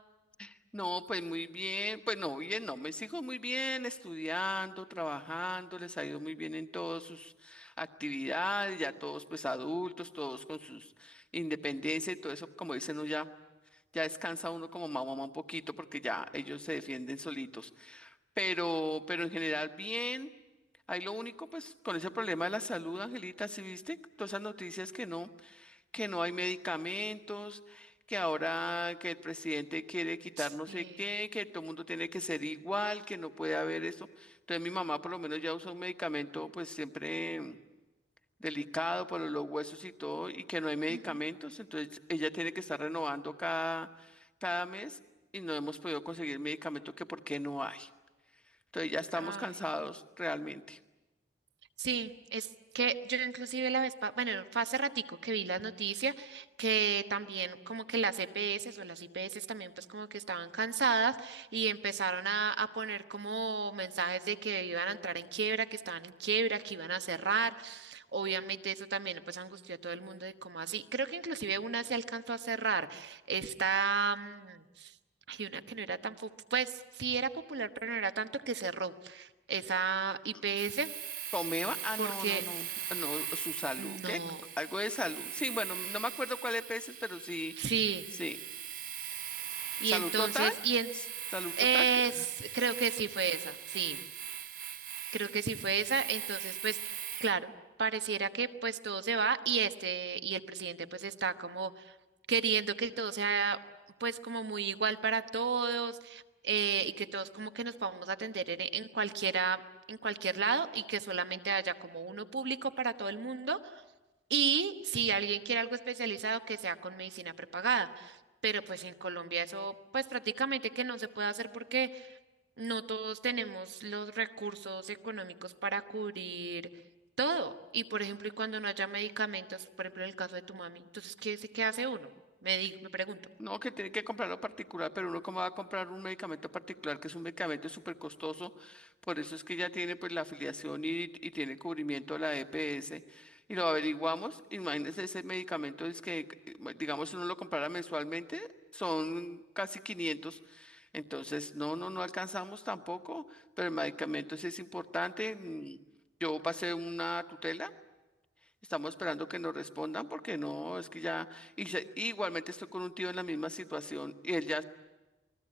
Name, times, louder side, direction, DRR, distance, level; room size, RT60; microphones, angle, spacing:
voice 1, 0.4-13.3 13.9-20.3 20.9-37.6 38.4-45.0 45.3-47.9 48.7-50.8 81.3-84.2 84.6-87.7 88.2-88.4 89.8-90.6 91.3-91.8 92.2-92.3 133.4-146.2 146.6-155.8 156.2-157.7 158.7-164.6, left 1 dB, 5° left, 8 dB, 1.1 m, -37 dB
voice 2, 30.4-31.0 40.9-41.2 49.2-49.5 51.8-52.5 52.7-74.9 75.3-80.9 82.0-82.4 83.8-84.4 87.6-88.0 89.8-90.9 91.6-94.0 95.1-97.5 97.8-101.9 102.3-103.6 104.0-109.6 109.9-113.7 114.3-118.2 118.4-122.1 122.6-126.6 127.2-132.1 132.4-133.2, right 5 dB, 80° right, 11 dB, 1.2 m, -33 dB
Domestic sounds home sounds, 80.6-97.4, right 10 dB, 50° right, 1.3 m, -40 dB
29.0 x 21.0 x 8.7 m, 1.1 s
head